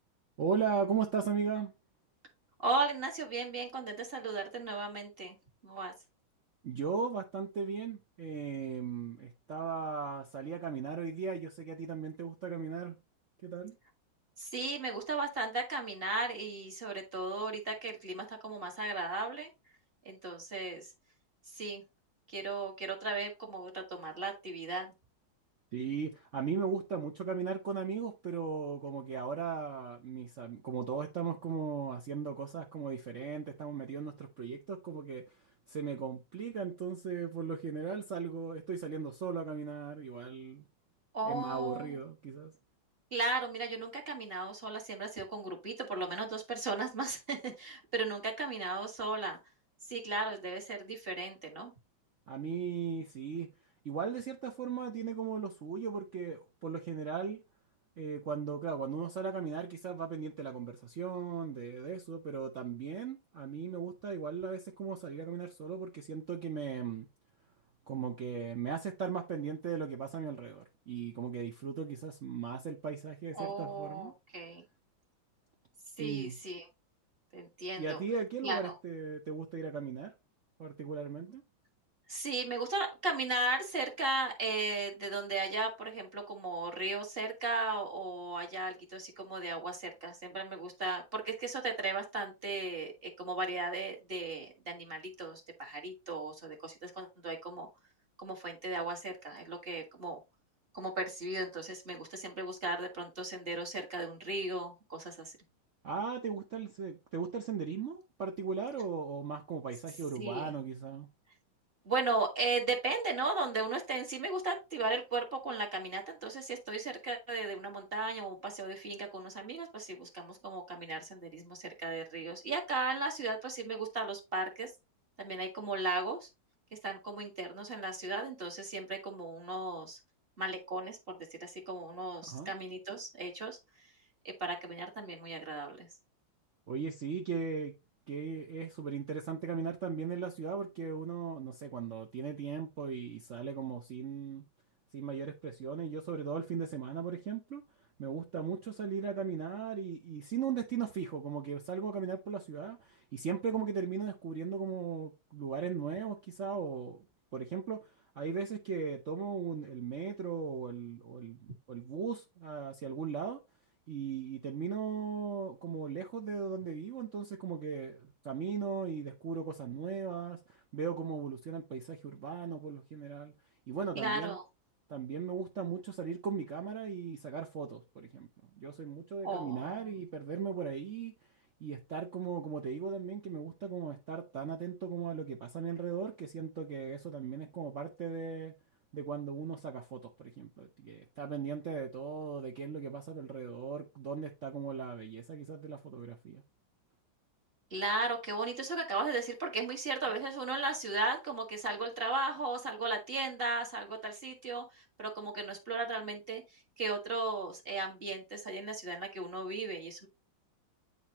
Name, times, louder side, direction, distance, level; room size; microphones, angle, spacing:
voice 1, 0.4-1.7 6.6-13.0 13.4-13.8 25.7-35.4 35.7-40.7 41.2-42.5 52.3-53.5 53.8-57.4 58.0-67.1 67.9-74.1 76.0-76.4 77.8-80.1 80.6-81.4 105.8-111.1 132.2-132.5 136.7-137.7 138.1-144.4 144.9-147.6 148.0-157.1 157.3-163.4 163.9-173.3 173.7-174.4 174.9-178.3 178.5-181.1 181.6-188.5 188.9-196.4, right 6 dB, 70° right, 0.7 m, -37 dB
voice 2, 2.6-5.3 5.6-5.9 14.4-19.5 20.0-20.9 21.5-21.8 22.3-24.9 41.1-42.0 43.1-49.4 49.9-51.7 73.3-74.6 76.0-76.6 77.3-78.0 78.4-78.7 82.1-97.7 98.2-100.2 100.7-105.3 110.2-110.5 111.8-124.7 125.2-126.3 126.8-130.0 130.4-133.9 134.2-135.9 173.9-174.4 179.2-179.9 197.7-210.1, right 3 dB, 30° right, 1.6 m, -36 dB
9.2 x 4.2 x 2.9 m
omnidirectional pair, 2.3 m